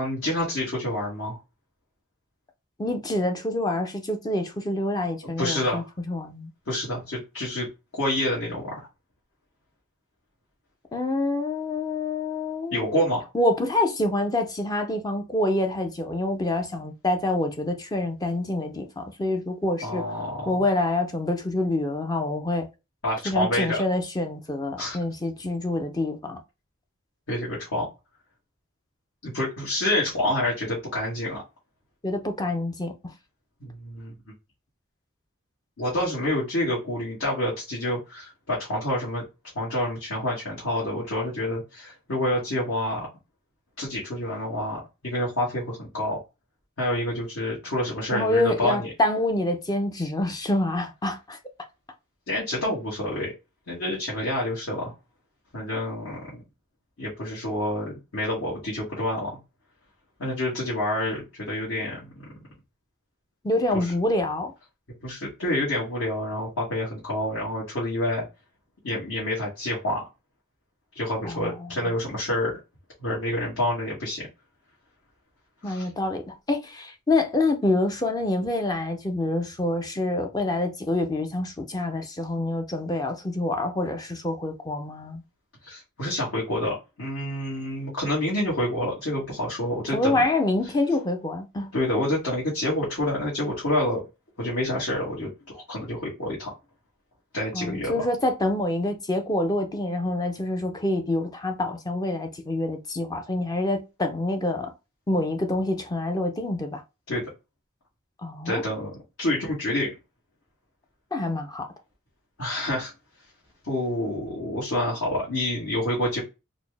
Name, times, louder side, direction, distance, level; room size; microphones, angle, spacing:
voice 1, 0.0-1.4 5.4-5.8 6.7-7.7 7.9-8.8 12.7-13.2 19.8-20.6 23.0-23.8 24.8-25.0 27.3-27.9 29.2-31.4 33.6-34.1 35.8-39.2 39.5-43.1 43.8-46.2 46.8-48.9 52.3-53.3 53.7-54.9 55.5-56.4 57.0-59.4 60.2-62.4 63.7-63.9 65.0-68.2 68.8-70.0 70.9-72.5 73.0-74.3 75.6-75.9 85.6-90.2 91.7-94.0 94.4-96.5 97.3-98.1 107.1-107.2 108.4-109.9 112.4-112.9 113.6-116.2, left 1 dB, 60° left, 1.3 m, -28 dB
voice 2, 2.8-6.5 10.9-13.1 13.3-20.0 20.5-22.7 23.2-26.4 32.0-32.9 48.1-51.4 63.4-64.5 71.2-71.9 75.6-85.2 89.9-91.7 97.5-104.7 105.1-106.8 108.2-108.6 111.1-111.7, left 2 dB, 15° left, 0.4 m, -26 dB
4.0 x 2.0 x 3.3 m
head